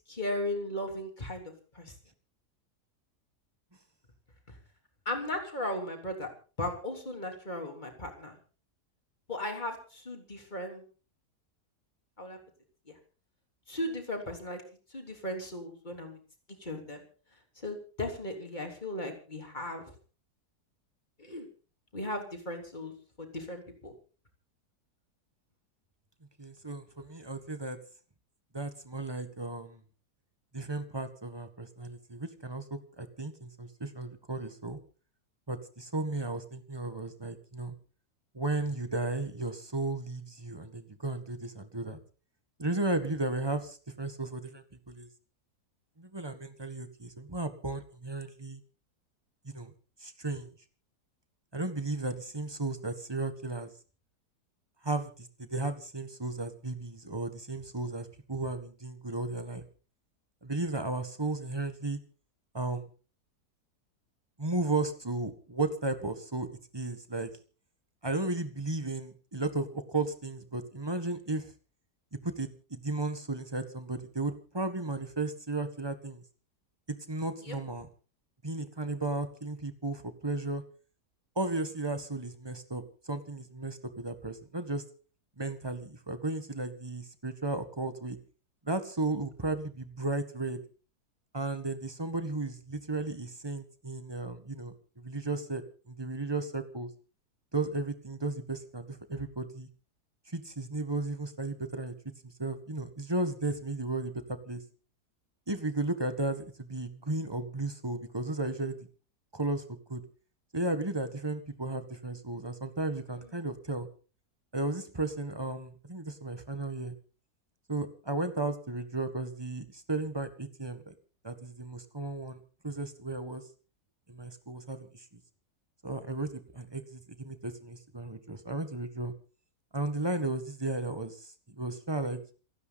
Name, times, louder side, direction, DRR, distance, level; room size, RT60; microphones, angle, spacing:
voice 1, 0.1-1.9 4.5-4.6 5.1-6.3 6.6-8.4 9.3-10.8 12.2-12.4 12.9-13.0 13.7-14.6 14.9-16.2 16.6-17.0 17.6-19.9 21.2-21.5 21.9-23.9 77.4-77.6 113.2-113.3, left 1 dB, 25° left, 3 dB, 3.5 m, -37 dB
voice 2, 26.4-27.8 28.5-29.8 30.5-34.8 35.5-37.7 38.3-42.0 42.6-45.1 46.0-48.6 49.4-49.7 50.0-50.5 51.5-53.7 54.8-59.6 60.4-62.0 62.5-62.9 64.4-66.5 66.7-67.3 68.0-71.5 72.2-76.2 76.9-77.9 78.4-80.6 81.3-84.8 85.4-88.2 88.6-90.6 91.3-95.6 95.9-96.9 97.5-99.7 100.3-101.9 102.2-104.6 105.5-108.9 109.3-110.0 110.5-113.9 114.5-116.9 117.7-120.9 121.2-123.4 124.1-125.2 125.8-129.1 129.7-132.3, right 2 dB, 15° right, 9 dB, 1.6 m, -34 dB
28.5 x 9.7 x 4.2 m, 0.38 s
omnidirectional pair, 1.7 m